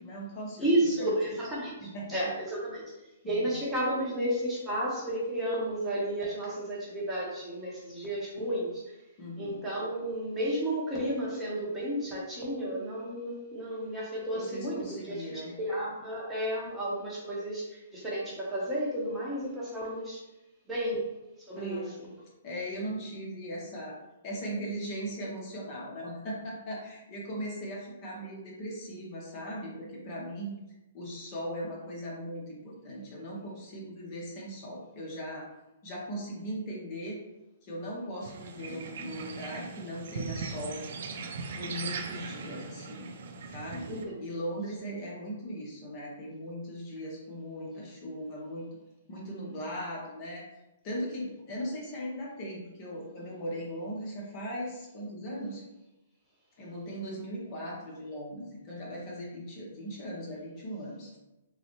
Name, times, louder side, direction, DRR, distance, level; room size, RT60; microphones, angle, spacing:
voice 1, 0.0-1.1 1.8-2.2 3.2-3.5 9.2-9.5 14.3-15.6 21.5-22.0 22.4-24.0 24.2-30.5 30.9-35.5 35.8-37.2 37.6-40.8 41.5-43.1 43.5-43.9 44.2-48.7 49.1-50.4 50.8-55.6 56.6-61.2, equal, 35° left, -3 dB, 0.7 m, -38 dB
voice 2, 0.6-2.8 3.3-8.9 9.4-20.2 20.7-21.0 21.5-22.1 43.9-44.2, right 1 dB, 5° right, -7 dB, 0.8 m, -32 dB
sound 1, 38.2-44.0, right 5 dB, 60° right, 0.4 m, -39 dB
3.8 x 2.0 x 3.0 m, 0.99 s
hypercardioid pair, 150°, 0 cm